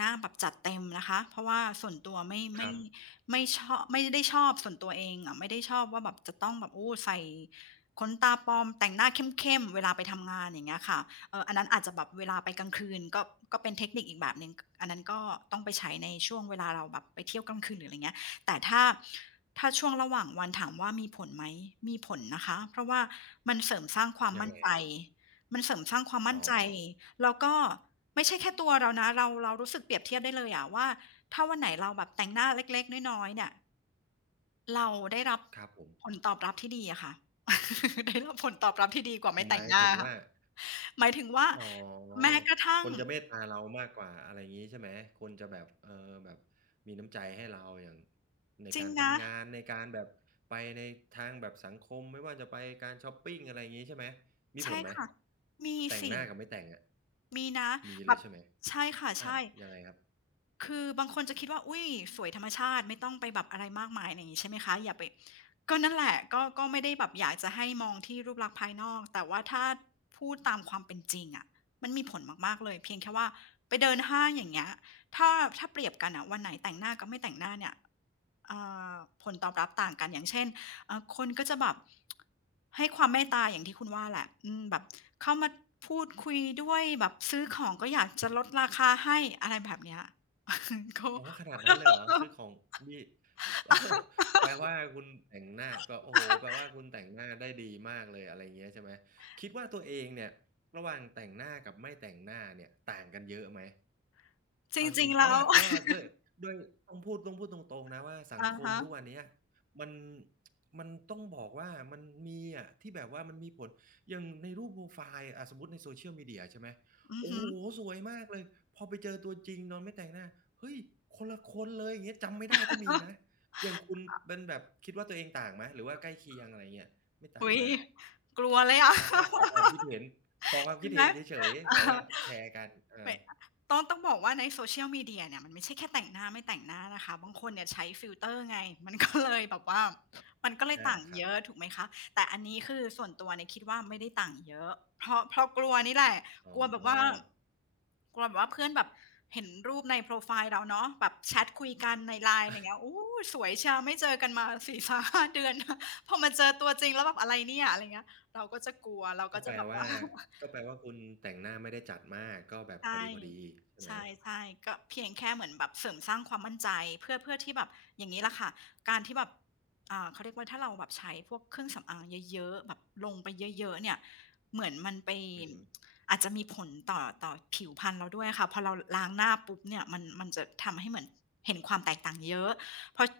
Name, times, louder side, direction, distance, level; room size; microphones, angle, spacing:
voice 1, 0.0-2.9 3.3-6.1 6.4-13.2 13.5-14.5 14.8-17.0 17.3-19.3 19.6-25.1 25.5-27.8 28.2-33.5 34.7-35.4 36.0-37.2 37.5-40.1 40.6-41.8 42.2-43.0 48.7-49.3 54.6-55.1 55.6-56.2 57.3-58.2 58.6-59.5 60.6-65.4 65.7-69.8 70.2-71.4 71.8-77.7 78.4-81.8 82.7-90.1 90.5-92.3 93.4-94.5 95.7-95.9 96.1-96.7 99.2-99.4 104.7-106.0 108.4-108.9 117.1-117.5 122.5-123.0 123.5-123.8 124.1-124.2 127.4-129.7 130.4-132.3 133.1-133.2 133.7-147.2 148.1-148.9 149.3-160.2 162.8-163.3 163.8-169.3 169.9-174.3 174.5-175.6 176.1-181.1 181.4-183.1, left 8 dB, 90° left, 0.5 m, -32 dB
voice 2, 24.3-24.7 26.3-26.8 35.5-35.9 39.4-40.2 41.5-42.4 42.8-46.4 46.9-48.0 48.6-50.1 50.5-54.2 54.5-55.0 55.9-56.8 57.8-58.4 59.2-59.9 91.2-92.1 92.4-93.3 93.7-94.0 94.4-100.4 100.7-103.7 104.8-106.1 106.4-109.3 109.7-110.3 110.7-118.5 118.8-120.3 120.6-123.2 123.6-126.9 127.2-127.7 129.0-130.1 130.5-133.2 140.8-141.2 146.5-147.2 152.5-152.6 159.3-160.1 160.4-164.1 175.4-175.7, right 4 dB, 40° right, 0.8 m, -43 dB
15.5 x 11.5 x 3.1 m
head